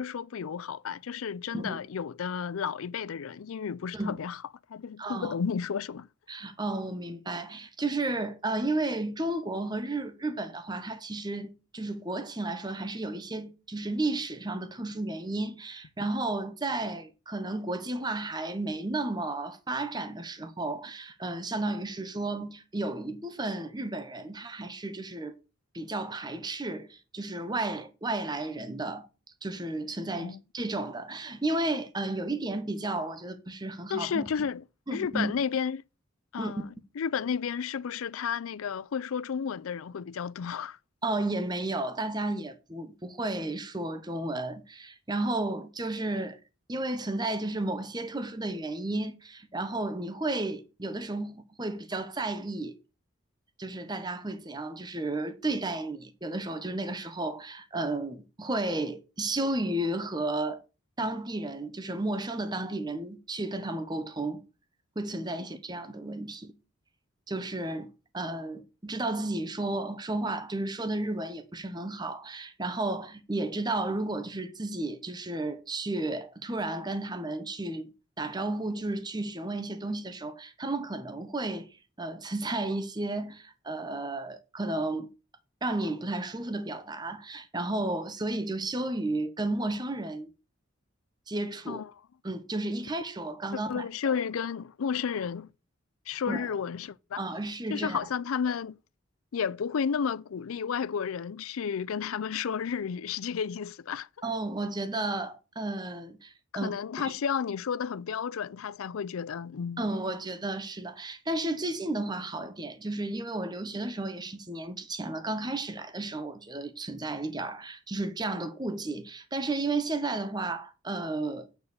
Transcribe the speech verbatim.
说不友好吧，就是真的有的老一辈的人英语不是特别好，他就是听不懂你说什么。哦，我明白，就是呃，因为中国和日日本的话，它其实就是国情来说，还是有一些就是历史上的特殊原因。然后在可能国际化还没那么发展的时候，嗯、呃，相当于是说有一部分日本人他还是就是比较排斥就是外外来人的。就是存在这种的，因为呃有一点比较，我觉得不是很好。但是就是日本那边，嗯、呃，日本那边是不是他那个会说中文的人会比较多？哦，也没有，大家也不不会说中文，然后就是因为存在就是某些特殊的原因，然后你会有的时候会比较在意。就是大家会怎样，就是对待你，有的时候就是那个时候，嗯，会羞于和当地人，就是陌生的当地人去跟他们沟通，会存在一些这样的问题，就是呃，知道自己说说话就是说的日文也不是很好，然后也知道如果就是自己就是去突然跟他们去打招呼，就是去询问一些东西的时候，他们可能会呃存在一些。呃，可能让你不太舒服的表达，然后所以就羞于跟陌生人接触。哦、嗯，就是一开始我刚刚来，羞于跟陌生人说日文、嗯、是吧？啊、嗯，是，就是好像他们也不会那么鼓励外国人去跟他们说日语，是这个意思吧？哦，我觉得，呃。可能他需要你说的很标准，他才会觉得嗯嗯，我觉得是的。但是最近的话好一点，就是因为我留学的时候也是几年之前了，刚开始来的时候，我觉得存在一点就是这样的顾忌。但是因为现在的话，呃，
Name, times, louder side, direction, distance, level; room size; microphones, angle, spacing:
voice 1, 0.0-4.4 4.7-6.1 30.2-30.4 33.9-34.6 34.9-35.8 36.3-36.7 37.0-40.8 91.7-91.9 93.5-95.5 96.1-97.3 97.7-98.8 99.3-104.1 106.5-109.8, left 7 dB, 85° left, 0.4 m, -32 dB
voice 2, 5.0-5.3 6.3-25.3 25.7-29.1 29.4-34.3 34.9-35.3 36.4-36.5 41.0-46.4 46.7-52.7 53.6-60.6 61.0-64.4 65.0-66.6 67.3-77.9 78.2-81.7 82.0-85.1 85.6-90.3 91.3-91.8 92.2-94.2 96.3-96.5 97.2-98.0 104.2-106.7 109.8-121.5, right 2 dB, 20° right, 1.0 m, -33 dB
8.6 x 4.5 x 6.9 m
head